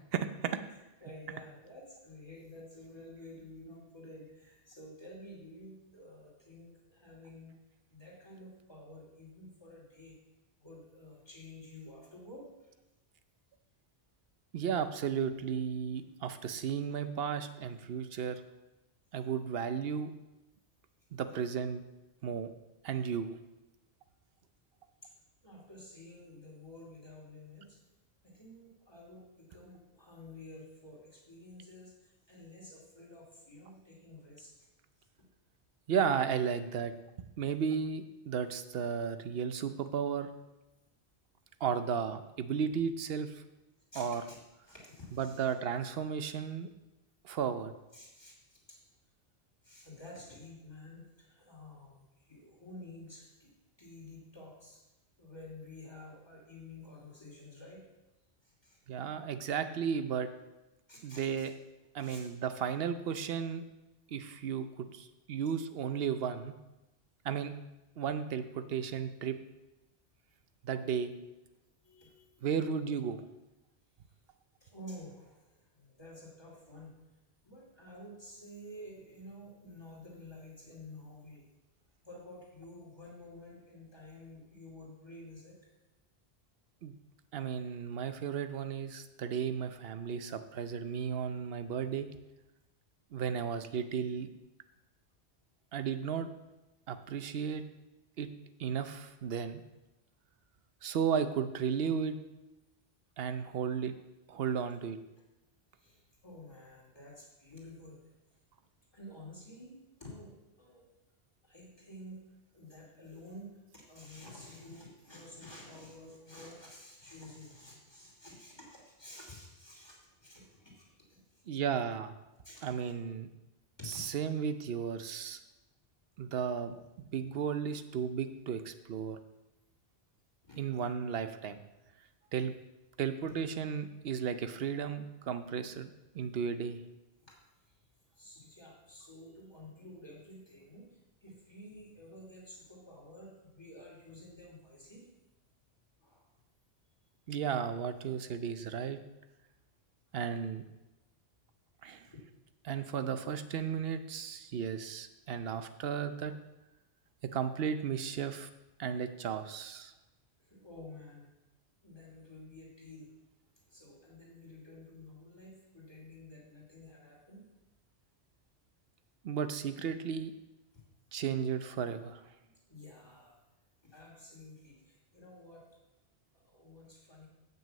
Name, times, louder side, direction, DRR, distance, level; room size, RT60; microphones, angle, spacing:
voice 1, 0.7-7.5 7.9-10.2 10.6-12.8 25.0-25.1 25.4-27.8 28.2-34.5 35.0-35.1 43.9-44.4 44.6-45.5 47.9-48.8 49.6-53.5 53.8-54.8 55.2-57.9 58.4-58.8 60.9-61.5 62.0-62.3 71.8-72.3 74.6-76.9 77.4-81.4 82.0-85.6 105.7-108.1 108.9-110.9 111.4-112.2 112.5-121.6 122.4-122.9 123.8-124.1 130.4-130.6 137.2-137.3 137.6-137.8 138.1-145.1 146.0-146.3 151.8-152.2 160.4-161.3 161.8-163.1 163.7-167.4 170.7-170.8 172.7-173.4 173.8-175.6 176.4-177.3, left 1 dB, 25° left, -4 dB, 2.6 m, -51 dB
voice 2, 14.5-18.4 19.1-20.1 21.1-21.8 22.2-22.5 22.8-23.4 35.9-36.9 37.4-40.3 41.6-43.4 44.0-44.2 45.2-46.7 47.2-47.7 58.9-60.3 61.0-61.5 61.9-63.6 64.1-66.5 67.2-67.5 68.0-69.4 70.6-71.1 72.4-73.2 86.8-86.9 87.3-92.1 93.1-94.3 95.7-96.3 96.9-97.6 98.2-98.3 98.6-99.6 100.8-102.2 103.2-103.9 104.3-105.0 121.5-122.2 122.6-123.3 123.8-125.4 126.2-129.2 130.6-131.6 132.3-132.5 133.0-135.9 136.1-136.8 147.3-149.0 150.1-150.6 151.8-152.1 152.6-156.3 157.2-158.5 158.8-159.9 169.2-170.3 171.1-172.2, right 7 dB, 65° right, 10 dB, 0.9 m, -34 dB
7.5 x 6.1 x 7.5 m, 1.0 s
omnidirectional pair, 1.1 m